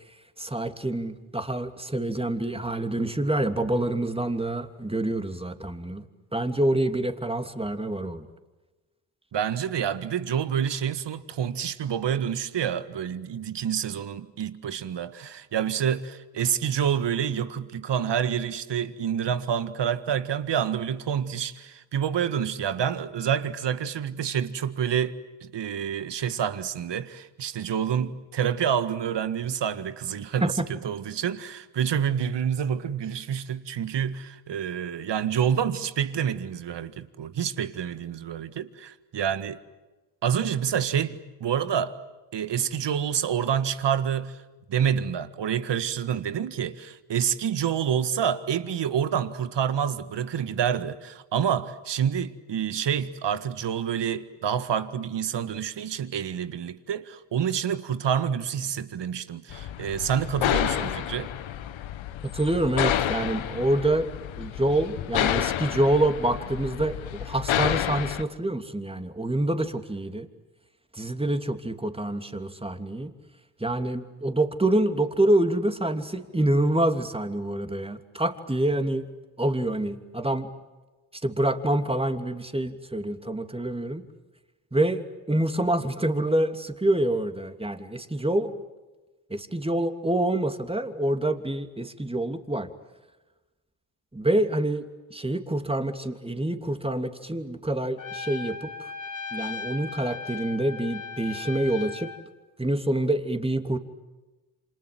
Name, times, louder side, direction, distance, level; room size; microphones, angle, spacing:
voice 1, 0.4-6.0 6.3-8.3 30.4-30.7 62.2-64.1 64.4-70.3 71.0-73.1 73.6-79.1 79.4-80.5 81.2-84.1 84.7-88.6 89.3-92.7 94.1-94.9 95.1-98.7 99.3-102.1 102.6-103.8, right 1 dB, 10° right, 2.9 m, -26 dB
voice 2, 9.3-39.6 40.2-42.0 42.3-44.4 44.7-61.3, right 8 dB, 55° right, 1.9 m, -28 dB
sound 1, 59.5-68.2, left 11 dB, 70° left, 1.5 m, -29 dB
Trumpet, 98.0-102.2, left 5 dB, 40° left, 3.3 m, -37 dB
28.5 x 26.5 x 7.8 m
hypercardioid pair, 45°, 49 cm